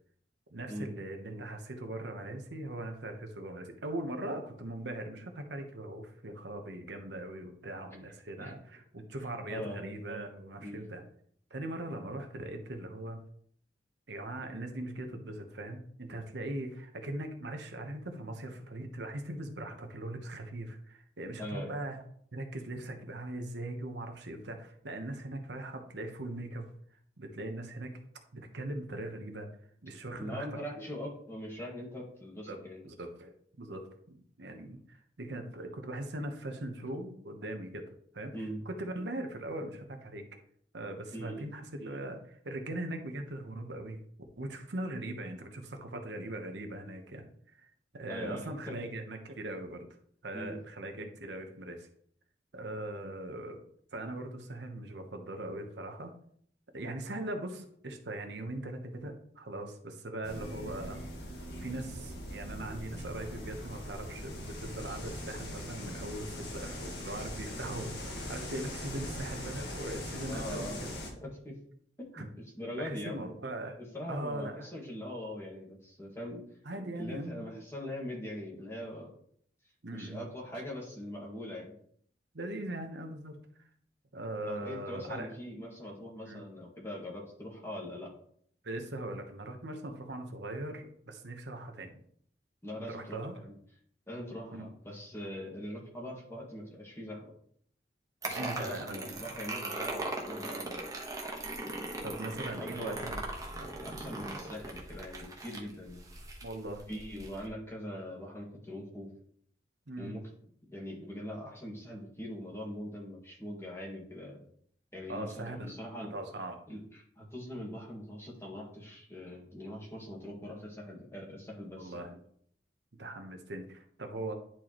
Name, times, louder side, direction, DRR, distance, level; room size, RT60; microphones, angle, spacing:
voice 1, 0.5-11.0 11.5-13.2 14.1-22.0 22.3-26.6 27.2-27.9 28.3-29.5 29.8-30.5 30.7-30.9 32.5-32.6 32.8-38.3 38.6-40.2 40.7-44.0 44.4-47.3 47.6-47.7 47.9-49.9 50.2-51.9 52.5-53.6 53.9-56.1 56.7-61.0 61.6-70.9 72.1-72.2 72.8-73.8 74.1-74.7 76.6-77.3 79.8-80.2 82.3-83.4 84.1-85.3 86.2-86.4 88.6-92.0 92.9-93.4 94.5-94.6 98.3-99.1 102.0-103.2 103.6-103.7 106.4-106.9 109.9-110.2 115.1-115.7 116.1-116.5 121.8-122.2 123.0-124.3, right 1 dB, 70° right, 5 dB, 1.0 m, -40 dB
voice 2, 9.5-9.9 10.6-10.9 21.4-21.8 30.1-32.8 38.3-38.6 41.1-41.5 48.1-48.8 50.3-50.6 70.3-70.8 71.2-71.6 72.0-73.3 73.9-76.4 76.9-79.1 79.9-81.7 84.5-88.1 92.6-93.6 94.1-97.2 98.2-100.8 102.6-103.2 103.8-106.0 106.9-109.1 110.0-110.2 110.7-114.4 114.9-116.1 116.7-122.1, left 1 dB, 15° left, -2 dB, 1.8 m, -42 dB
sound 1, 60.2-71.1, left 1 dB, 65° left, 1.7 m, -41 dB
sound 2, 98.2-107.5, right 2 dB, 20° right, 1.2 m, -39 dB
10.0 x 4.5 x 3.0 m, 0.63 s
head